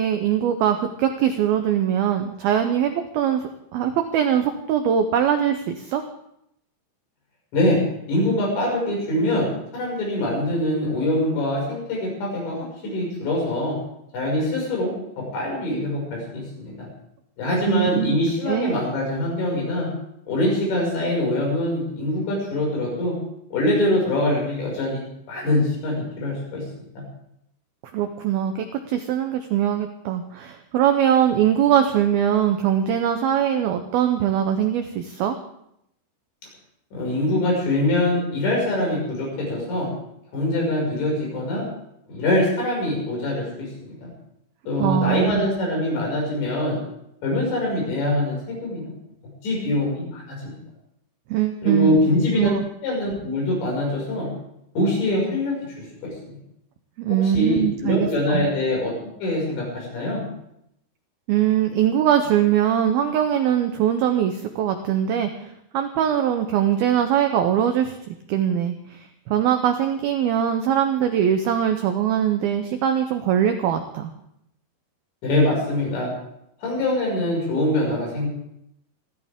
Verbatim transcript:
인구가 급격히 줄어들면 자연이 회복되는, 속- 회복되는 속도도 빨라질 수 있어? 네, 인구가 빠르게 줄면 사람들이 만드는 오염과 생태계 파괴가 확실히 줄어서 자연이 스스로 더 빨리 회복할 수 있습니다. 네, 하지만 음, 이미 심하게 그래. 망가진 환경이나 오랜 시간 쌓인 오염은 인구가 줄어들어도 원래대로 돌아가려면 여전히 많은 시간이 필요할 수가 있습니다. 그렇구나. 깨끗이 쓰는 게 중요하겠다. 그러면 인구가 줄면 경제나 사회에는 어떤 변화가 생길 수 있어? 어, 인구가 줄면 일할 사람이 부족해져서 경제가 느려지거나 일할 사람이 모자랄 수 있습니다. 또 나이 아, 많은 사람이 많아지면 젊은 사람이 내야 하는 세금이나 복지 비용이 많아집니다. 음, 그리고 음, 빈집이나 그렇구나. 찾지 않는 건물도 많아져서 도시에 활력이 줄 수가 있습니다. 혹시 음, 이런 알겠어. 변화에 대해 어떻게 생각하시나요? 음, 인구가 줄면 환경에는 좋은 점이 있을 것 같은데, 한편으론 경제나 사회가 어려워질 수도 있겠네. 변화가 생기면 사람들이 일상을 적응하는데 시간이 좀 걸릴 것 같아. 네, 맞습니다. 환경에는 좋은 변화가 생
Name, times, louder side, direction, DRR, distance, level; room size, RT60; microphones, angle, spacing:
voice 1, 0.0-6.0 17.7-18.2 18.5-18.8 27.9-28.5 28.9-35.4 44.8-45.5 51.3-52.0 52.4-52.6 57.0-58.5 61.3-74.1, right 9 dB, 85° right, 6 dB, 2.1 m, -22 dB
voice 2, 7.5-13.8 14.1-16.9 17.4-19.9 20.3-23.2 23.5-26.6 36.9-39.9 40.3-41.6 42.1-44.1 44.7-46.8 47.2-48.9 49.4-50.5 51.6-52.5 52.8-54.3 54.8-56.4 57.2-58.9 59.2-60.3 75.2-76.1 76.6-78.3, left 1 dB, 65° left, -2 dB, 8.0 m, -24 dB
26.0 x 12.0 x 3.6 m, 0.77 s
omnidirectional pair, 5.5 m